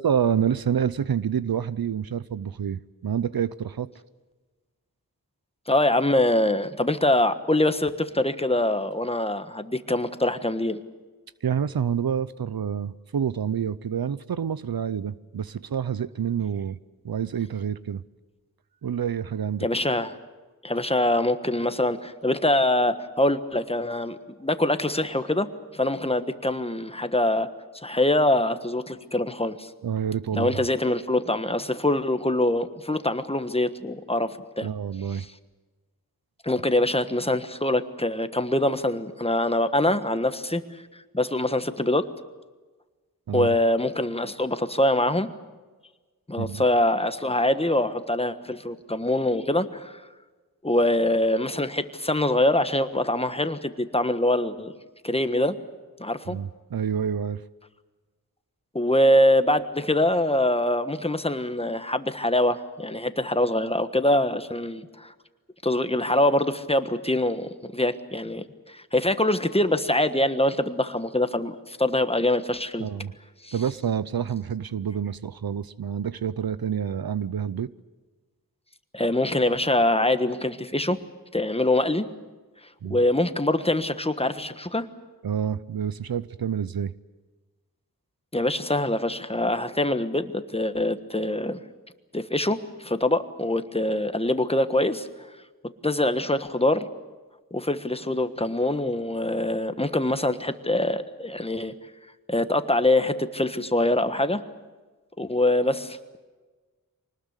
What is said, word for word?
آه، انا لسه ناقل سكن جديد لوحدي ومش عارف اطبخ ايه. ما عندك اي اقتراحات؟ اه يا عم. طب انت قول لي بس بتفطر ايه كده، وانا هديك كام اقتراح جامدين. يعني مثلا انا بقى افطر آه، فول وطعميه وكده، يعني الفطار المصري العادي ده، بس بصراحه زهقت منه و- وعايز اي تغيير كده. قول لي اي حاجه يا عندك. باشا يا باشا ممكن مثلا. طب انت هقول لك انا باكل اكل صحي وكده، فانا ممكن اديك كام حاجه صحيه تظبط لك الكلام خالص. اه يا ريت لو انت والله. زهقت من الفول والطعميه، اصل الفول كله الفول والطعميه كلهم زيت وقرف وبتاع. اه والله. ممكن يا باشا مثلا تسلق لك كام بيضه مثلا. انا انا انا عن نفسي بسلق مثلا ست بيضات، اه. وممكن اسلق بطاطسايه معاهم. مم. بطاطساية أسلقها عادي وأحط عليها فلفل وكمون وكده، ومثلا حتة سمنة صغيرة عشان يبقى طعمها حلو، تدي الطعم اللي هو الكريمي ده، عارفه. اه ايوه ايوه عارف. وبعد كده آه، ممكن مثلا حبة حلاوة، يعني حتة حلاوة صغيرة أو كده عشان تظبط الحلاوة. برضو فيها بروتين وفيها يعني هي فيها كالوريز كتير، بس عادي يعني لو أنت بتضخم وكده فالفطار ده هيبقى جامد فشخ ليك. اه. طب بس أنا بصراحه ما بحبش البيض المسلوق خالص. ما عندكش اي طريقه تانية اعمل بيها البيض؟ آه، ممكن يا باشا عادي، ممكن تفقشه تعمله مقلي. مم. وممكن برضو تعمل شكشوكة، عارف الشكشوكة؟ اه بس مش عارف بتتعمل ازاي. يا باشا سهلة فشخ. هتعمل البيض ت... ت... تفقشه في طبق وتقلبه كده كويس، وتنزل عليه شوية خضار وفلفل اسود وكمون، وممكن مثلا تحط يعني تقطع عليه حتة فلفل صغيرة أو حاجة وبس.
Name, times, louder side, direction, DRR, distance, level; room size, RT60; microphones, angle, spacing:
voice 1, 0.0-3.9 11.4-16.8 17.0-18.0 18.8-19.7 29.8-30.6 34.6-35.3 43.3-43.5 46.4-46.6 56.3-57.4 72.8-73.1 73.5-77.7 82.8-83.0 85.2-86.9, right 8 dB, 80° right, 16 dB, 0.6 m, -28 dB
voice 2, 5.7-10.8 19.6-20.1 20.6-25.5 25.7-27.5 27.8-29.7 30.3-34.7 36.4-40.6 41.1-42.0 43.3-45.3 46.3-50.0 50.6-54.7 55.0-55.5 56.0-56.4 58.7-65.1 65.6-72.9 73.4-73.5 78.9-81.0 81.3-82.1 82.9-84.9 88.3-91.6 92.1-95.1 95.8-96.9 97.5-101.7 102.3-104.4 105.2-106.2, left 1 dB, 15° left, 10 dB, 1.4 m, -24 dB
24.5 x 19.5 x 8.2 m, 1.3 s
wide cardioid pair, 55°, 36 cm